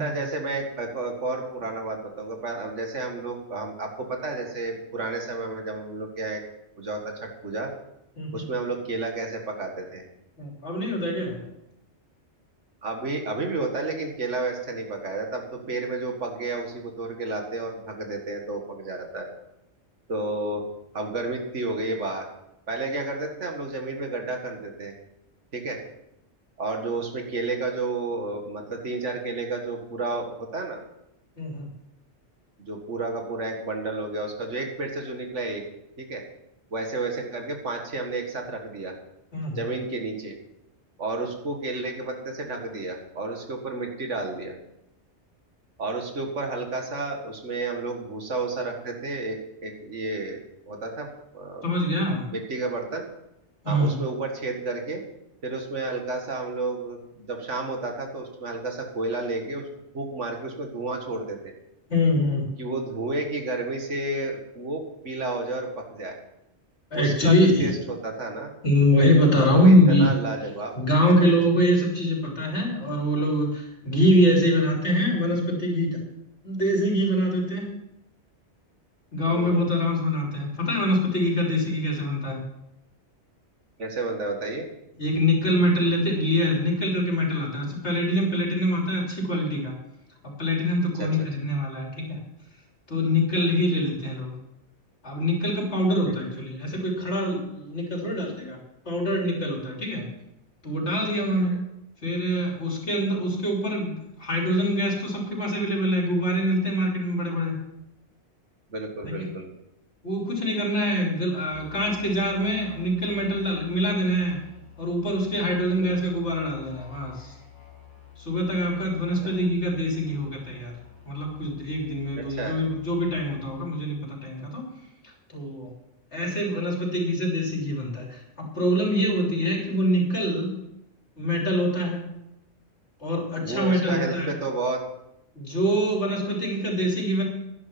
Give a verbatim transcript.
जैसे मैं एक, एक एक और पुराना बात बताऊंगा। पर जैसे हम लोग हम, आपको पता है जैसे पुराने समय में जब हम लोग के यहाँ एक पूजा होता छठ पूजा, हम्म। उसमें हम लोग केला कैसे पकाते थे। हम्म, अब नहीं होता क्या? अभी अभी भी होता है लेकिन केला वैसे नहीं पकाया जाता। अब तो पेड़ में जो पक गया उसी को तोड़ के लाते हैं और ढक देते हैं तो पक जाता है। तो अब गर्मी इतनी हो गई है बाहर। पहले क्या करते थे हम लोग, जमीन में गड्ढा कर देते हैं, ठीक है। और जो उसमें केले का जो मतलब तीन चार केले का जो पूरा होता है ना, हम्म। जो पूरा का पूरा एक बंडल हो गया उसका, जो एक पेड़ से जो निकला एक, ठीक है। वैसे वैसे करके पांच छह हमने एक साथ रख दिया हम्म। जमीन के नीचे, और उसको केले के पत्ते से ढक दिया और उसके ऊपर मिट्टी डाल दिया। और उसके ऊपर हल्का सा उसमें हम लोग भूसा वूसा रखते थे, एक एक ये होता था समझ गया। अ, मिट्टी का बर्तन। हाँ, उसमें हम्म। ऊपर छेद करके फिर उसमें हल्का सा हम लोग जब शाम होता था तो उसमें हल्का सा कोयला लेके उस फूक मार के उसमें धुआं छोड़ते थे हम्म। कि वो धुएं की गर्मी से वो पीला हो जाए और पक जाए। उसका जो एक्चुअली टेस्ट होता था ना, वही बता रहा वो हूँ कि इतना लाजवाब। गांव के लोगों को ये सब चीजें पता है, और वो लोग घी भी ऐसे ही बनाते हैं, वनस्पति घी का देसी घी बना देते हैं। गांव में बहुत आराम से बनाते हैं। पता है वनस्पति घी का देसी घी कैसे बनता है? कैसे बनता है बताइए। एक निकल मेटल लेते लिया निकल करके मेटल आता है, उससे पैलेडियम प्लेटिनम आता है अच्छी क्वालिटी का। अब प्लेटिनम तो अच्छा कौन ही अच्छा अच्छा। खरीदने वाला है, ठीक है। तो निकल ही ले लेते हैं लोग। अब निकल का पाउडर होता है एक्चुअली, ऐसे कोई खड़ा निकल थोड़ा डाल देगा, पाउडर निकल होता है, ठीक है। तो वो डाल दिया उन्होंने। फिर उसके अंदर उसके ऊपर हाइड्रोजन गैस तो सबके पास अवेलेबल है, गुब्बारे मिलते हैं मार्केट में बड़े बड़े, बिल्कुल देखिए। बिल्कुल। वो कुछ नहीं करना है, गल- अ, कांच के जार में निकल मेटल डाल मिला देना है, और ऊपर उसके हाइड्रोजन गैस का गुब्बारा डाल देना है, बस। सुबह तक आपका वनस्पति घी का देसी घी हो गया तैयार। मतलब कुछ एक दिन में, तो अच्छा जो अच्छा। भी जो भी टाइम होता होगा, मुझे नहीं पता टाइम का। तो तो ऐसे वनस्पति घी से देसी घी बनता है। अब प्रॉब्लम ये होती है कि वो निकल मेटल होता है, और वो अच्छा मेटल उसका होता हेल्थ पे है। तो बहुत। जो वनस्पति घी का देसी घी बन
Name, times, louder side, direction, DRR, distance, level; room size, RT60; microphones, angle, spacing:
voice 1, 0.0-6.4 6.8-7.7 8.3-10.0 12.8-19.3 20.1-20.6 20.9-22.3 22.7-24.9 25.5-25.8 26.6-30.8 32.6-35.6 36.0-36.2 36.7-38.9 39.5-40.4 41.0-44.5 45.8-50.4 50.7-51.7 52.3-53.1 53.7-55.0 55.4-59.7 59.9-61.5 62.6-66.2 67.0-68.5 69.3-70.7 71.1-71.2 79.3-79.6 83.8-84.6 91.0-91.1 101.5-101.6 108.7-109.5 115.8-115.9 119.2-119.3 122.3-122.6 133.4-134.8, right 2 dB, 90° right, 3 dB, 2.3 m, -31 dB
voice 2, 8.2-8.5 10.4-11.4 31.4-31.7 39.3-39.7 51.6-52.3 53.6-53.9 61.9-62.5 66.9-67.8 68.6-70.1 70.8-76.0 76.4-77.7 79.1-82.4 85.0-89.7 90.4-92.2 92.9-94.3 95.0-98.6 98.9-100.1 100.6-101.6 102.0-107.6 109.0-109.3 110.0-114.4 114.8-117.3 118.2-120.7 121.1-124.6 125.3-125.7 126.1-130.5 131.2-132.1 133.0-134.3 135.4-137.2, equal, 70° left, -1 dB, 3.6 m, -24 dB
sound 1, 111.5-123.7, left 8 dB, 45° left, 2.9 m, -48 dB
11.0 x 11.0 x 6.0 m, 0.85 s
omnidirectional pair, 1.2 m